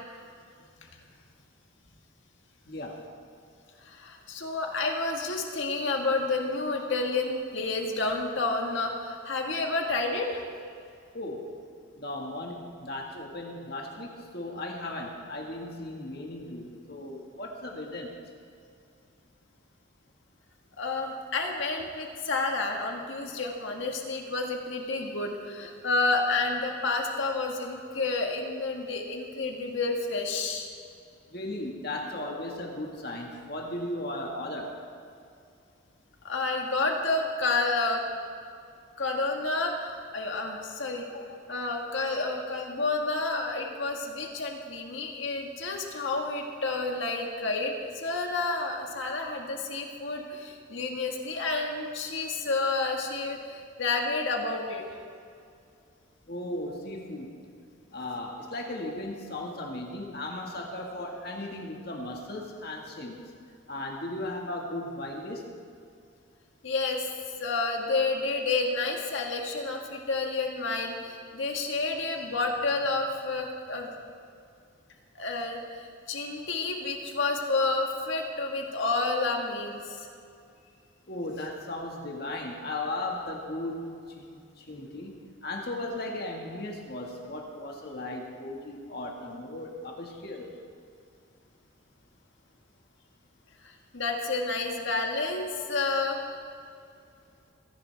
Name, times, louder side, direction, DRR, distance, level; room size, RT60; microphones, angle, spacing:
voice 1, 3.8-10.4 20.8-30.7 36.2-38.0 39.0-54.8 66.6-67.1 67.4-73.9 75.1-75.6 76.1-80.0 93.9-96.2, left 3 dB, 70° left, 1 dB, 1.7 m, -30 dB
voice 2, 11.1-11.5 12.0-18.1 31.3-34.7 56.3-57.3 57.9-63.2 63.7-65.4 81.1-83.9 84.2-84.3 84.7-85.1 85.4-90.5, left 1 dB, 50° left, 0 dB, 1.8 m, -36 dB
25.5 x 11.0 x 3.5 m, 2.4 s
head